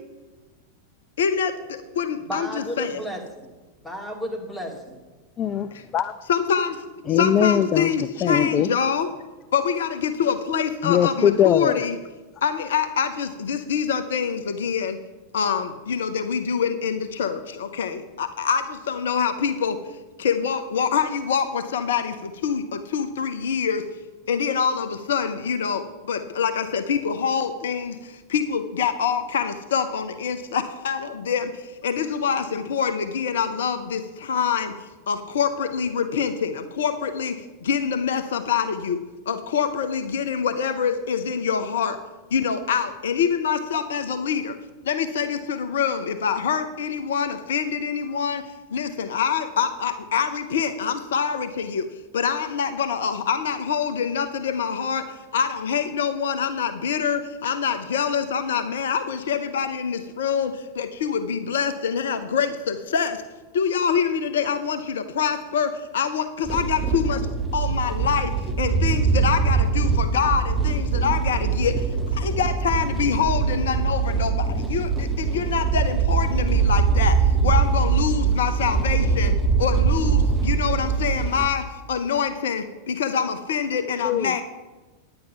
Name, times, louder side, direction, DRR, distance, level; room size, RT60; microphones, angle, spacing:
voice 1, 1.2-1.5 2.0-3.0 6.3-6.7 7.2-9.1 9.5-12.0 12.4-15.0 15.3-17.4 17.8-18.6 18.9-19.7 20.2-22.1 22.4-22.6 22.9-23.8 24.3-25.8 26.1-27.9 28.3-31.0 31.3-31.5 31.8-34.0 34.3-34.7 35.1-37.3 37.7-39.0 39.3-41.9 42.3-44.5 44.9-48.4 48.7-51.8 52.1-55.0 55.3-60.5 60.8-63.2 63.5-67.2 67.5-68.3 68.6-71.7 72.2-74.3 74.7-75.1 75.3-77.1 77.4-79.3 79.6-81.6 81.9-84.4, left 7 dB, 60° left, 10 dB, 0.7 m, -25 dB
voice 2, 2.2-3.5 3.8-4.9, equal, 5° left, 0 dB, 2.4 m, -33 dB
voice 3, 5.4-6.1 7.1-7.9 8.2-8.7 10.8-11.8 84.0-84.4, left 9 dB, 30° left, 12 dB, 0.4 m, -21 dB
sound 1, 66.4-81.5, right 5 dB, 15° right, 1.3 m, -22 dB
9.8 x 9.5 x 5.7 m, 1.2 s
figure-of-eight pair, 90°, 0 cm